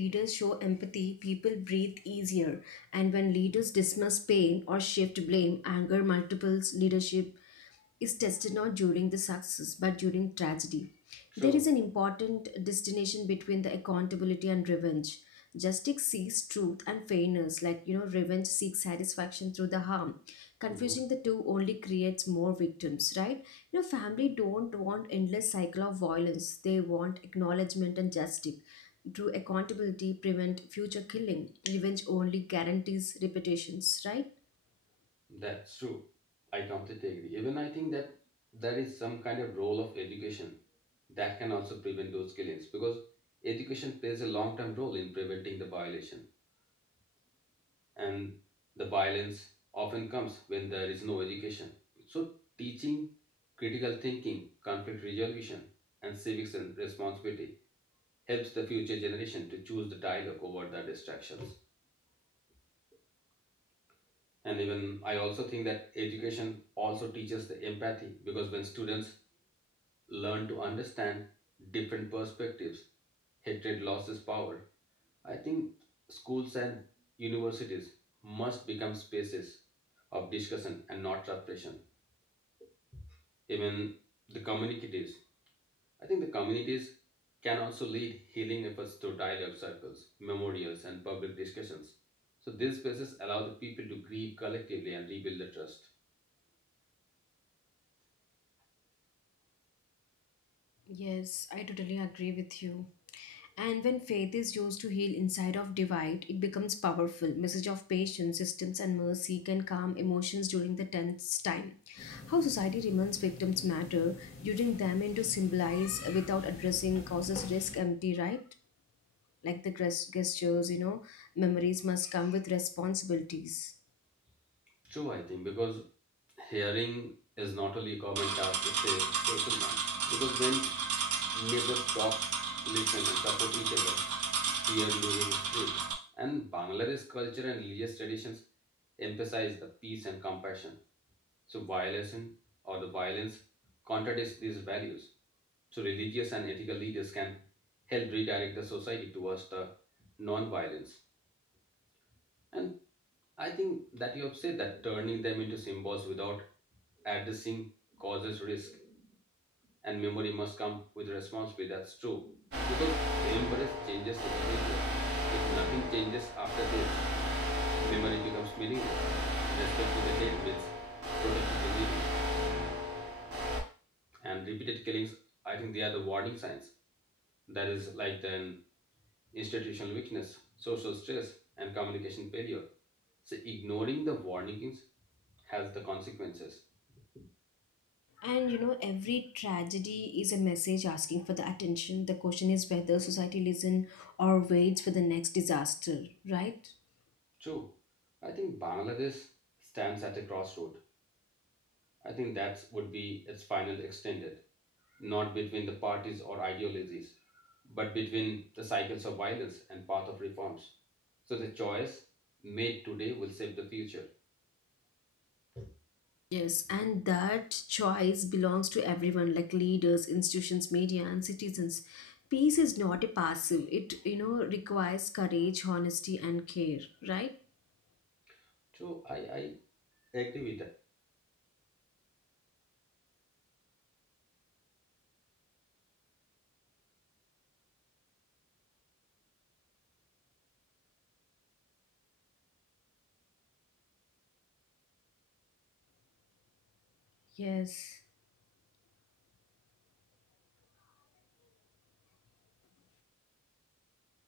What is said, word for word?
Leaders show empathy, people breathe easier. And when leaders dismiss pain or shift blame, anger multiples. Leadership is tested not during the success but during tragedy. There is True. an important distinction between the accountability and revenge. Justice seeks truth and fairness, like you know, revenge seeks satisfaction through the harm. Hmm. Confusing the two only creates more victims, right? You know, family don't want endless cycle of violence. They want acknowledgement and justice. True accountability prevent future killing. Revenge only guarantees reputations, right? That's true. I completely agree. Even I think that there is some kind of role of education that can also prevent those killings because education plays a long term role in preventing the violation. And the violence often comes when there is no education. So, teaching critical thinking, conflict resolution, and civics and responsibility helps the future generation to choose the dialogue over the distractions. And even I also think that education also teaches the empathy because when students learn to understand different perspectives, hatred loses power. I think schools and universities must become spaces of discussion and not suppression. Even the communities, I think the communities can also lead healing efforts through dialogue circles, memorials, and public discussions. So these spaces allow the people to grieve collectively and rebuild the trust. Yes, I totally agree with you. And when faith is used to heal inside of divide, it becomes powerful. Message of patience, systems, and mercy can calm emotions during the tense time. How society remains victims matter, using them into symbolize without addressing causes risk empty, right? Like the gest- gestures, you know, memories must come with responsibilities. True, I think, because hearing is not only a common task, it's a social one. Because when neighbors talk, listen, and support each other, fear loses its grip. And Bangladesh culture and religious traditions emphasize the peace and compassion. So violation or the violence contradicts these values. So religious and ethical leaders can help redirect the society towards the non-violence. And I think that you have said that turning them into symbols without addressing causes risk, and memory must come with responsibility. That's true. Because remembrance changes the behavior. If nothing changes after this, memory becomes meaningless. Respect to the dead means protecting the living. And repeated killings, I think they are the warning signs. That is like then institutional weakness, social stress, and communication failure. So ignoring the warnings has the consequences. And you know, every tragedy is a message asking for the attention. The question is whether society listen or waits for the next disaster, right? True. I think Bangladesh stands at a crossroad. I think that would be its final extended, not between the parties or ideologies, but between the cycles of violence and path of reforms. So the choice made today will save the future. Yes, and that choice belongs to everyone, like leaders, institutions, media, and citizens. Peace is not a passive. It you know requires courage, honesty, and care, right? True, I, I agree with that. Yes.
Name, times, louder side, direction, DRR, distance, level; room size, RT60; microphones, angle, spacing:
voice 1, 0.0-7.7 8.0-28.9 29.1-34.2 100.9-102.9 103.1-118.4 119.4-123.7 188.2-196.7 216.3-227.3 247.4-248.0, left 7 dB, 75° left, 9 dB, 0.3 m, -32 dB
voice 2, 35.3-36.0 36.5-38.1 38.5-40.6 41.1-43.1 43.4-46.2 48.0-48.3 48.8-49.5 49.7-51.7 52.1-52.3 52.6-53.1 53.6-55.7 56.0-57.5 58.3-61.5 64.4-69.1 70.1-71.3 71.6-72.8 73.4-74.6 75.2-75.7 76.1-76.8 77.2-77.9 78.2-79.6 80.1-81.8 83.5-83.9 84.3-85.2 86.0-86.9 87.4-91.9 92.5-95.8 124.9-125.8 126.4-127.1 127.4-129.8 130.1-130.7 131.3-132.3 132.6-134.0 134.7-135.8 136.2-138.4 139.0-140.8 141.5-142.3 142.6-143.4 143.8-145.1 145.7-147.4 147.9-149.7 150.2-151.0 152.5-152.8 153.4-156.5 157.0-157.7 158.0-159.0 159.8-162.4 162.7-164.8 165.3-167.0 167.8-169.1 169.5-170.7 171.2-172.0 174.2-175.2 175.4-176.7 177.5-178.6 179.3-182.7 183.3-184.8 185.5-186.6 187.1-187.2 197.4-197.7 198.2-199.3 199.7-200.8 202.0-204.4 205.0-207.1 207.7-210.7 211.3-212.0 212.4-214.1 215.6-215.7 228.8-229.6 230.1-230.6, right 1 dB, 5° right, -2 dB, 0.7 m, -37 dB
sound 1, 112.0-117.8, left 2 dB, 30° left, 0.6 m, -47 dB
sound 2, 128.2-135.9, right 5 dB, 80° right, 0.4 m, -33 dB
sound 3, 162.5-173.6, left 1 dB, 50° right, 0.7 m, -34 dB
2.6 x 2.5 x 2.8 m, 0.38 s
head